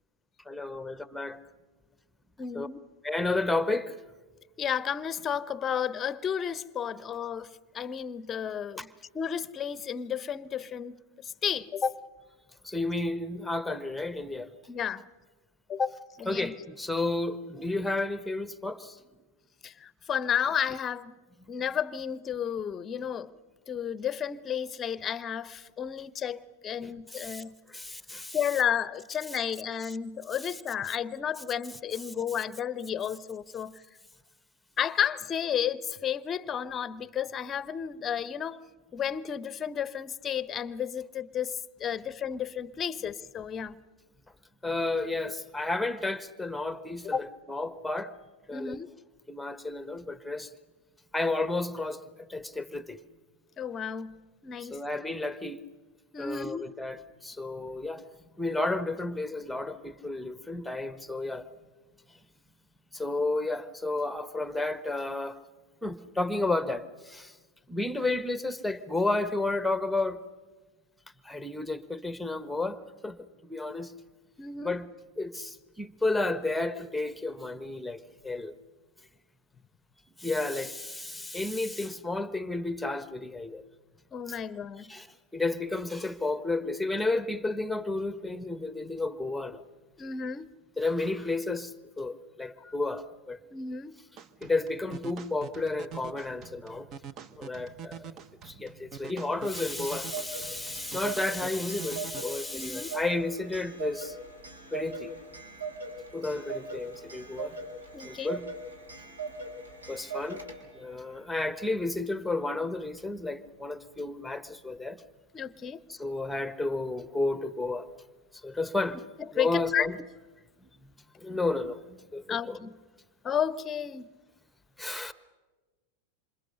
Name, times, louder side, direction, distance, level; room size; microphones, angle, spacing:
voice 1, 0.5-1.4 2.5-2.7 3.0-4.0 8.8-8.9 12.6-14.5 16.3-19.0 21.4-21.5 26.8-27.4 27.7-28.4 44.6-47.2 47.5-48.1 48.5-48.8 49.3-50.5 51.1-53.0 54.6-55.6 56.2-58.1 58.4-61.5 62.9-65.4 65.8-67.3 67.7-70.2 71.2-73.2 73.4-73.9 74.6-74.9 75.2-78.5 80.2-83.6 84.9-85.1 85.3-89.6 90.8-93.4 94.4-96.9 97.3-98.1 98.4-104.2 104.7-105.1 106.1-107.5 108.0-108.5 109.9-110.4 110.7-115.0 115.9-117.9 118.4-119.0 119.3-119.9 120.6-120.7 121.2-122.6 124.8-125.1, left 2 dB, 5° left, 1.2 m, -32 dB
voice 2, 2.4-2.8 4.6-8.9 9.1-12.0 14.7-15.1 15.7-16.5 19.6-21.1 21.5-23.3 23.7-27.5 28.3-33.8 34.8-38.6 38.9-43.7 47.1-47.3 48.5-48.9 53.6-54.2 54.4-54.8 56.1-56.7 74.4-74.8 84.1-84.9 90.0-90.5 93.5-94.0 102.5-102.9 107.9-108.3 115.3-115.8 119.2-119.9 122.3-122.7 123.2-124.1, left 8 dB, 25° left, 0.9 m, -32 dB
sound 1, 94.2-102.2, right 7 dB, 30° right, 1.1 m, -45 dB
Clock, 99.3-110.9, right 3 dB, 70° right, 4.4 m, -41 dB
27.5 x 27.0 x 6.7 m
figure-of-eight pair, 90°, 0 cm